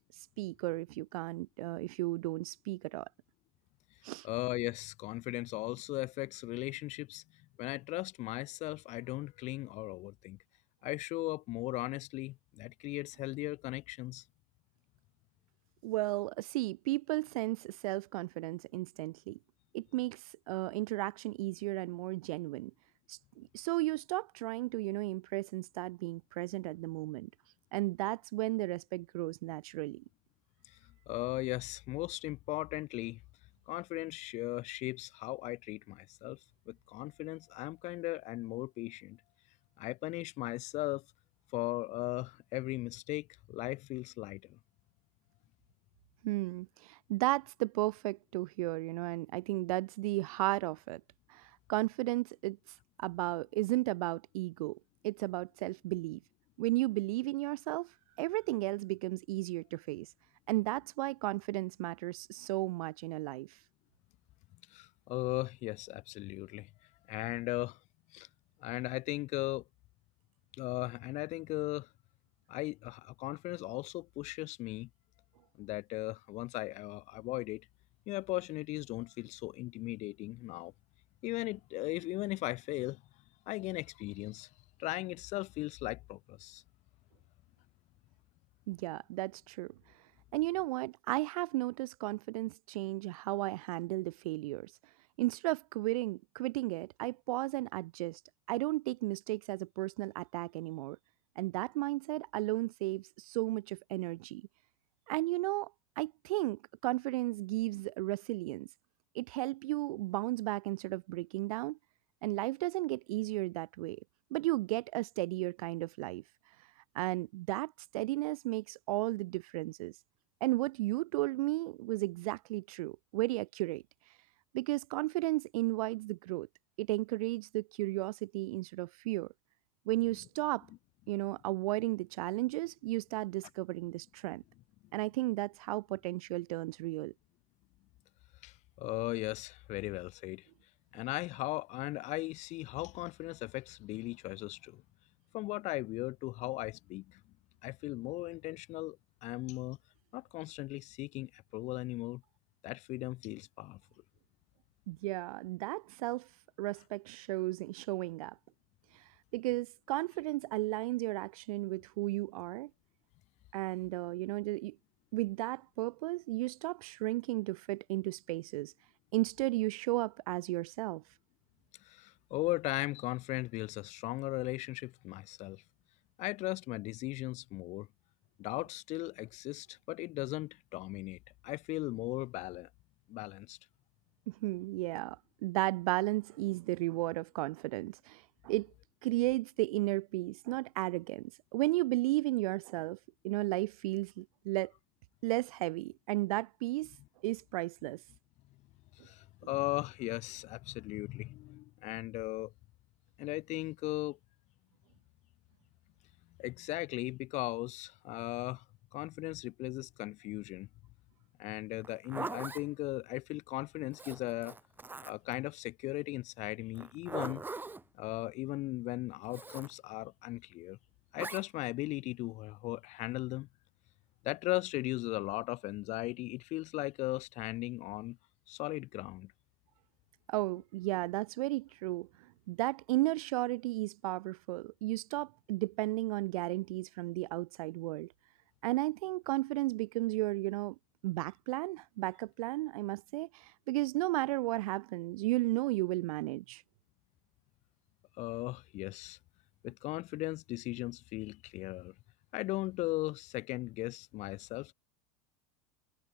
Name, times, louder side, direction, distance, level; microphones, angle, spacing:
voice 1, 0.4-3.1 4.0-4.3 15.8-19.4 19.7-22.7 23.1-27.3 27.7-30.0 46.2-51.0 51.3-52.6 53.0-54.8 55.0-56.2 56.6-57.9 58.2-60.1 60.5-63.6 88.7-89.7 90.3-94.7 95.2-98.2 98.5-101.0 101.4-104.4 105.1-105.7 106.0-108.7 109.1-111.8 112.2-114.0 114.3-116.2 116.9-119.9 120.4-123.8 124.5-126.5 126.8-129.3 129.9-130.7 131.1-134.4 134.9-137.1 154.9-156.3 156.6-158.4 158.9-159.0 159.3-162.7 163.5-164.8 165.1-168.7 169.1-171.0 184.3-188.7 189.0-193.0 193.2-194.7 195.2-196.9 197.2-198.0 230.3-232.1 232.5-238.1 238.6-240.8 241.0-246.6, right 19 dB, 75° right, 0.5 m, -34 dB
voice 2, 4.2-7.2 7.6-10.4 10.8-14.2 31.1-33.2 33.7-36.4 36.7-39.2 39.8-41.0 41.5-44.6 64.7-66.7 67.1-67.8 68.1-68.3 68.6-69.6 70.6-71.9 72.5-74.9 75.6-77.7 78.1-80.7 81.2-83.0 83.5-84.5 84.8-86.6 138.4-140.5 140.9-144.8 145.3-147.2 147.6-149.0 149.2-149.8 150.1-152.2 152.6-153.8 171.8-175.6 176.2-177.9 178.4-182.7 183.1-183.6 198.9-202.5 203.2-204.2 206.4-208.6 208.9-210.7 211.4-214.6 215.0-217.4 218.0-220.8 221.1-223.5 224.2-228.2 228.5-229.3 248.2-249.2 249.6-251.9 252.3-254.7, left 19 dB, 40° left, 0.4 m, -37 dB
Zipper (clothing), 211.8-212.6 213.9-215.3 216.8-217.8 219.3-219.7 221.2-221.4, right 3 dB, 10° right, 0.9 m, -41 dB
supercardioid pair, 110°, 18 cm